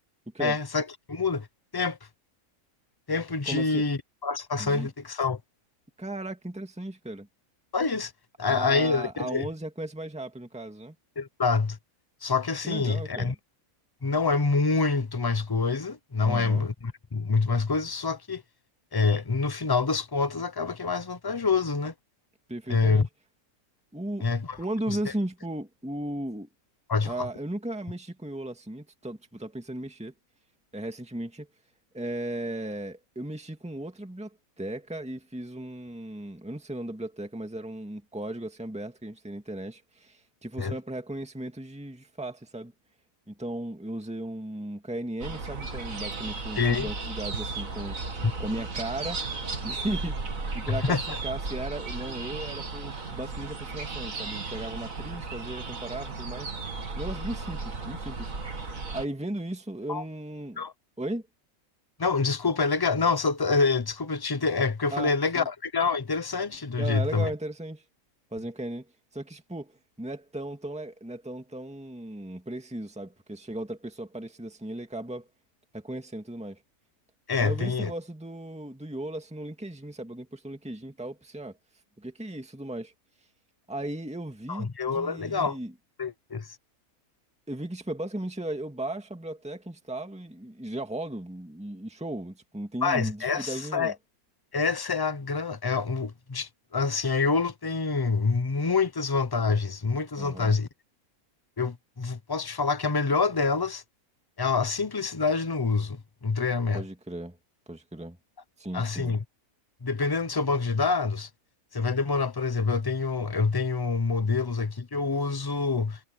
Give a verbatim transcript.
O quê? É, sabe o que que muda? Tempo. Tempo Como assim? de classificação e detecção. Caraca, interessante, cara. Só isso. A A, aí, quer a dizer, onze reconhece mais rápido, no caso, né? exato. Só que Que assim, legal, cara. é não é muito mais coisa, não é Aham. muito mais coisa, só que, eh, no final das contas acaba que é mais vantajoso, né. Perfeitamente. O, É, uma dúvida você assim, tipo, o, pode falar. ah, eu nunca mexi com Yola assim, tô, tipo, tá pensando em mexer. É, recentemente, é, eu mexi com outra biblioteca e fiz um, eu não sei o nome da biblioteca, mas era um código assim aberto que a gente tem na internet que funciona para reconhecimento de, de face, sabe? Então, eu usei um K N N, sabe? Então, basicamente, um, um Ok. banco de dados assim com, com a minha cara e para classificar se era ou não eu, era por basicamente aproximações, sabe? Eu pegava uma matriz, fazia, comparava e tudo mais. Um negócio bem simples, bem simples. Aí, vendo isso, eu não. Oi? Não, desculpa, é legal. Não, só tá, eh, desculpa te inter é porque eu falei: Ah, "Legal, sim. legal, interessante do Não, é jeito legal, também". é interessante. Fazer um K N N. Só que, tipo, não é tão, tão, le- não é tão, tão preciso, sabe? Porque se chegar outra pessoa parecida assim, ele acaba reconhecendo e tudo mais. Aí É, eu vi esse tem negócio do, do Yola, assim, no LinkedIn, sabe? Alguém postou no LinkedIn e tal, eu pensei, ah, o que que é isso e tudo mais. Aí eu vi não, é legal. que. Isso. Eu vi que, tipo, é basicamente eu baixo a biblioteca, instalo e, e já rodo, e, e show. Tipo, não tem Mas dificuldade essa nenhuma. é essa é a gran é o de assim, a Iolo tem muitas vantagens, muitas Aham. vantagens. Eu v posso te falar que a melhor delas é a simplicidade no uso, no treinamento. Pode crer, pode crer. Sim, sim. Assim, dependendo do seu banco de dados, você vai demorar, por exemplo, eu tenho eu tenho modelos aqui que eu uso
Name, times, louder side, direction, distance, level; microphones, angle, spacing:
voice 1, 0.4-1.5 1.7-2.0 3.1-5.4 7.7-8.1 8.4-9.5 11.2-11.8 12.2-13.3 14.0-18.4 18.9-21.9 22.7-23.1 24.2-24.6 24.9-25.1 26.9-27.3 40.6-40.7 46.6-46.9 48.2-48.3 50.7-51.0 59.9-60.0 60.6-60.7 62.0-67.3 77.3-77.9 84.5-85.6 86.0-86.6 92.8-93.9 94.5-100.7 101.6-103.8 104.4-106.8 108.7-109.2 109.8-111.3 111.7-116.0, left 4 dB, 20° left, 0.6 m, -26 dB
voice 2, 3.5-3.8 4.6-4.9 6.0-7.3 8.5-11.0 12.6-13.4 16.2-16.7 22.5-23.1 23.9-24.3 24.6-26.5 27.1-30.1 30.7-31.5 31.9-42.7 43.3-48.0 48.4-49.2 49.6-56.5 57.0-60.6 61.0-61.2 64.9-65.5 66.8-67.8 68.3-68.9 69.1-75.3 75.7-76.6 77.4-81.6 82.0-82.9 83.7-85.7 87.5-93.9 100.2-100.6 106.7-107.4 107.7-108.2 108.6-109.1, right 1 dB, 5° right, 2.1 m, -36 dB
sound 1, 45.2-59.0, right 3 dB, 65° right, 2.7 m, -35 dB
omnidirectional pair, 1.5 m